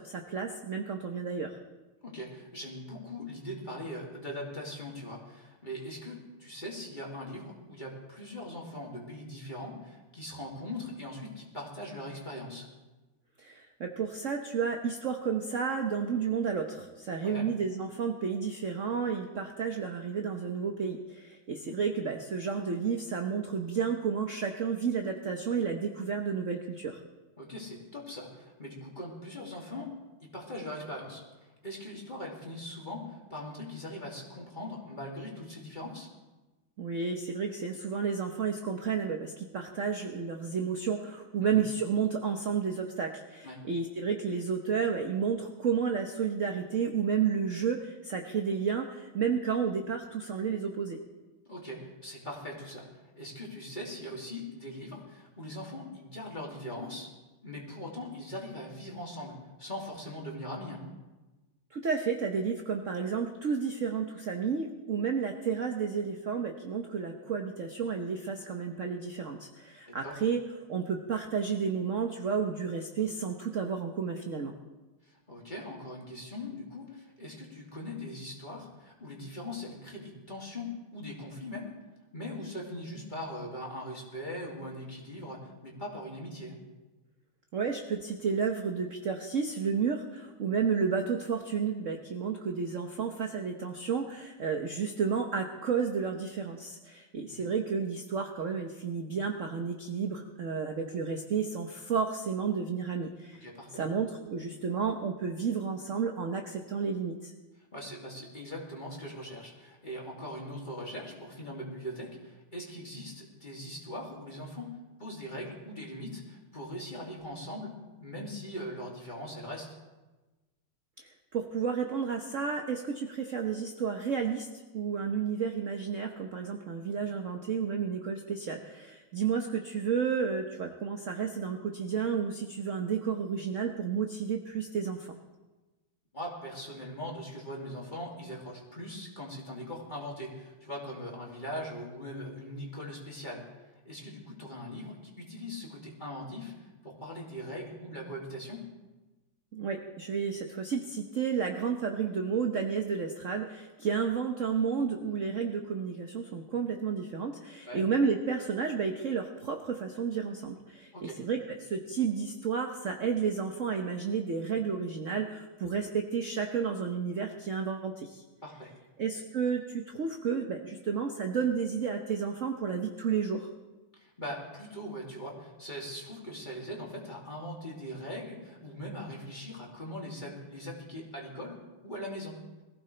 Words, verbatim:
sa place, même quand on vient d'ailleurs. Ok, j'aime beaucoup l'idée de parler euh, d'adaptation, tu vois. Mais est-ce que tu sais s'il y a un livre où il y a plusieurs enfants de pays différents qui se rencontrent et ensuite qui partagent leur expérience? Ouais, pour ça, tu as Histoire comme ça, d'un bout du monde à l'autre. Ça réunit Ouais, des enfants de pays différents et ils partagent leur arrivée dans un nouveau pays. Et c'est vrai que bah, ce genre de livre, ça montre bien comment chacun vit l'adaptation et la découverte de nouvelles cultures. ok, c'est top ça. Mais du coup, quand plusieurs enfants, ils partagent leur expérience, est-ce que l'histoire, elle finit souvent par montrer qu'ils arrivent à se comprendre malgré toutes ces différences? Oui, c'est vrai que c'est souvent les enfants, ils se comprennent eh ben, parce qu'ils partagent leurs émotions ou même ils surmontent ensemble des obstacles. Ouais. Et c'est vrai que les auteurs, ben, ils montrent comment la solidarité ou même le jeu, ça crée des liens, même quand au départ tout semblait les opposer. Ok, c'est parfait tout ça. Est-ce que tu sais s'il y a aussi des livres où les enfants, ils gardent leurs différences, mais pour autant, ils arrivent à vivre ensemble, sans forcément devenir amis, hein? Tout à fait, tu as des livres comme par exemple Tous différents, tous amis, ou même La terrasse des éléphants ben, qui montrent que la cohabitation, elle n'efface quand même pas les différences. D'accord? Après, on peut partager des moments, tu vois, ou du respect sans tout avoir en commun finalement. Ok, encore une question, du coup. Est-ce que tu connais des histoires où les différences, elles créent des tensions ou des conflits même, mais où ça finit juste par euh, bah, un respect ou un équilibre, mais pas par une amitié? Ouais, je peux te citer l'œuvre de Peter Six, Le Mur, ou même Le bateau de fortune, ben, qui montre que des enfants face à des tensions, euh, justement à cause de leurs différences. Et c'est vrai que l'histoire, quand même, elle finit bien par un équilibre euh, avec le respect sans forcément devenir amis. Ok, parfait. Ça montre que justement, on peut vivre ensemble en acceptant les limites. Ouais, c'est bah, c'est exactement ce que je recherche. Et encore une autre recherche pour finir ma bibliothèque. Est-ce qu'il existe des histoires où les enfants posent des règles ou des limites pour réussir à vivre ensemble, même si euh, leurs différences, elles restent? Pour pouvoir répondre à ça, est-ce que tu préfères des histoires réalistes ou un univers imaginaire, comme par exemple un village inventé ou même une école spéciale? Dis-moi ce que tu veux, euh, tu vois, comment ça reste dans le quotidien ou si tu veux un décor original pour motiver plus tes enfants. Moi, personnellement, de ce que je vois de mes enfants, ils accrochent plus quand c'est un décor inventé. Tu vois, comme euh, un village ou même une école spéciale. Est-ce que du coup, tu aurais un livre qui utilise ce côté inventif pour parler des règles ou de la cohabitation? Oui, je vais cette fois-ci te citer La grande fabrique de mots d'Agnès de Lestrade, qui invente un monde où les règles de communication sont complètement différentes et où Ouais, même les personnages bah, ils créent leur propre façon de vivre ensemble. Et ok. c'est vrai que bah, ce type d'histoire, ça aide les enfants à imaginer des règles originales pour respecter chacun dans un univers qui est inventé. Parfait. Est-ce que tu trouves que bah, justement ça donne des idées à tes enfants pour la vie de tous les jours? Bah plutôt, ouais, tu vois. Ça- je trouve que ça les aide en fait à inventer des règles ou même à réfléchir à comment les, app- les appliquer à l'école ou à la maison.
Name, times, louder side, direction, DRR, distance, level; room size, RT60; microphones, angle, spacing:
voice 1, 0.0-1.6 13.4-27.0 36.8-51.0 61.7-70.4 70.7-74.5 87.5-103.5 103.7-107.3 121.3-124.5 124.7-135.2 149.5-168.2 169.0-173.5, right 6 dB, 50° right, 3 dB, 1.0 m, -31 dB
voice 2, 2.0-12.7 17.2-17.5 21.7-21.8 27.4-29.9 30.2-36.1 41.4-41.6 43.4-43.6 51.5-57.1 57.4-60.9 69.9-70.1 75.0-81.7 82.1-86.6 97.2-97.5 103.3-103.8 107.7-117.7 118.0-119.7 136.1-143.5 143.8-148.6 157.7-157.8 160.9-161.2 168.4-168.7 174.0-182.4, left 1 dB, 20° left, -3 dB, 2.7 m, -41 dB
22.0 x 15.5 x 3.3 m, 1.2 s
omnidirectional pair, 2.4 m